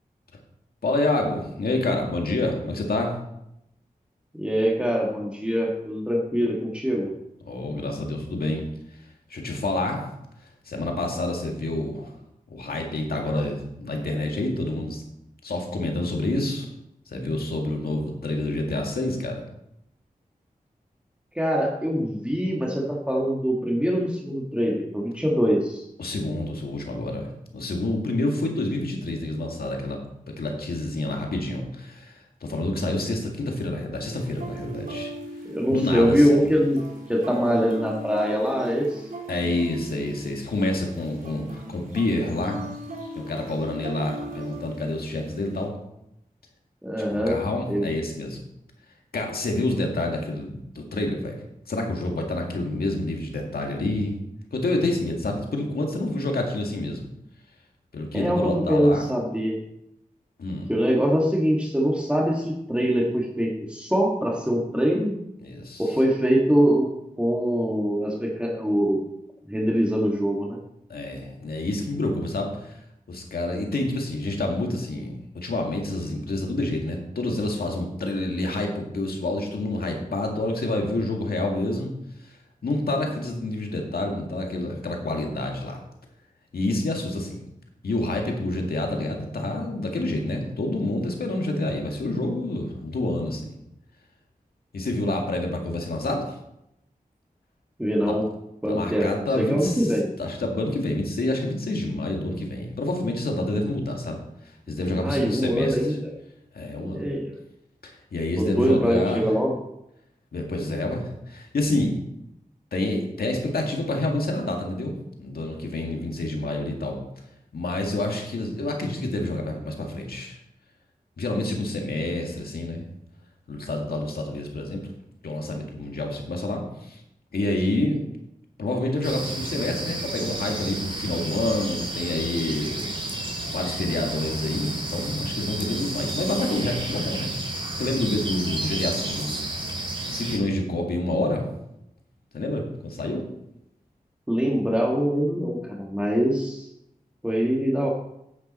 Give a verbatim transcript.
Fala, Iago. E aí, cara? Bom dia. Como é que você tá? E aí, cara, bom dia. Tudo tranquilo e contigo? Oh, graças a Deus, tudo bem. Deixa eu te falar. Semana passada você viu o hype aí que tá agora na internet aí, todo mundo só comentando sobre isso. Você viu sobre o novo trailer do G T A seis, cara? Cara, eu vi, mas você tá falando do primeiro ou do segundo trailer? Eu vi tinha dois. O segundo, o último agora. O segundo, o primeiro foi em dois mil e vinte e três, né, que eles lançaram aquela, aquela teaserzinha lá rapidinho. Tô falando que saiu sexta, quinta-feira, na realidade. Sexta-feira, na realidade. Eu não Do sei, eu nada, vi um que assim. ele, que ele tá malhando na praia lá, é esse? É isso, é isso, é isso. Começa com, com, com o Pierre lá, e o cara cobrando ele lá, perguntando cadê os cheques dele e tal. Tipo, um Aham. carrão, é Eu- esse mesmo. Cara, você viu os detalhes daquele, do trailer, velho? Será que o jogo vai estar naquele mesmo nível de detalhe ali? Eu tenho, eu tenho esse medo, sabe? Por enquanto você não viu jogatinho assim mesmo. Pelo que É ele algo que eu brota quero lá. saber. Que o Hum, negócio é o seguinte, você não sabe se o trailer foi feito só para ser um trailer ou isso. foi feito com as meca- o, renderizando o jogo, né? É, é isso que me preocupa, sabe? Os caras. E tem, tipo assim, a gente tá muito assim. Ultimamente, essas empresas do jeito, né? Todas elas fazem um trailer ali, hype o pessoal, deixa todo mundo hypado. A hora que você vai ver o jogo real mesmo, não tá naquele nível de detalhe, não tá naquela, naquela qualidade lá. E isso me assusta, assim. E o hype pro G T A, tá ligado? Tá daquele jeito, né? Todo mundo tá esperando o G T A aí. Vai ser o jogo do ano, assim. E você viu lá a prévia pra quando vai ser lançado? Vi Tá, não, tá quando que é? marcado pra Sei que é vinte, ano que vem. acho que tá pro ano que vem, vinte e seis, acho que vinte e seis de maio do ano que vem. Provavelmente essa data deve mudar, sabe? Eles devem jogar pro Ai, segundo um ano semestre. ainda. É, um ano. Ei, E aí eles tô devem doido pra que chega jogar. logo. Depois dela. E assim, tem, tem a expectativa para realmente ser a data, entendeu? Do ano que vem, vinte e seis de maio ali e tal. Mas eu acho que. Eu acredito que deve jogar mais pra frente. Geralmente segundo semestre, assim, né? Nos Estados, lá nos Estados Unidos, por exemplo, que é o lançamento mundial, você começa lá. E aí, provavelmente deve jogar pro segundo semestre, né? Pra pegar um hype ali pro final do ano. Tem aí vários feriadores aí. Então, acho que eles vão vender muito mais. Mas vai estar aqui, já. Você lembra do, do G T A cinco milhões de cópia em uma hora? Você lembra quando saiu? Lembrar o não, cara, mas foi da hora.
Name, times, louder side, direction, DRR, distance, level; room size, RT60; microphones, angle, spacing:
voice 1, 0.8-3.2 7.4-8.6 9.3-10.1 10.7-12.1 12.5-15.0 15.4-16.7 17.1-19.4 26.0-27.3 27.5-30.0 30.3-35.1 35.7-36.5 39.3-42.7 43.2-45.8 47.1-48.4 49.1-51.4 51.7-54.2 54.5-57.1 57.9-59.1 60.4-60.7 65.4-65.8 70.9-72.8 73.1-81.9 82.2-82.4 82.6-85.8 86.5-87.4 87.8-93.6 94.7-96.4 98.1-98.2 98.7-106.0 106.5-107.0 107.8-109.3 110.3-112.0 112.7-117.0 117.5-120.4 121.2-122.9 123.5-124.9 125.2-127.0 127.3-128.1 128.6-132.9 133.4-137.4 137.7-139.7 140.1-141.4 142.3-143.3, left 2 dB, 90° left, 1 dB, 1.9 m, -28 dB
voice 2, 4.4-7.2 21.4-25.9 35.5-36.8 37.1-39.1 46.8-47.9 58.1-59.7 60.7-65.2 65.8-66.9 67.2-69.1 69.5-70.6 97.8-98.3 98.6-100.1 103.6-103.7 104.9-106.1 106.8-107.3 108.4-109.6 144.3-146.7 147.2-147.9, equal, 5° right, -2 dB, 1.9 m, -23 dB
sound 1, 34.1-45.7, right 1 dB, 65° right, 2.9 m, -39 dB
sound 2, 129.0-140.4, right 2 dB, 35° right, 2.8 m, -31 dB
9.6 x 8.5 x 4.3 m, 0.81 s
cardioid pair, 45°, 15 cm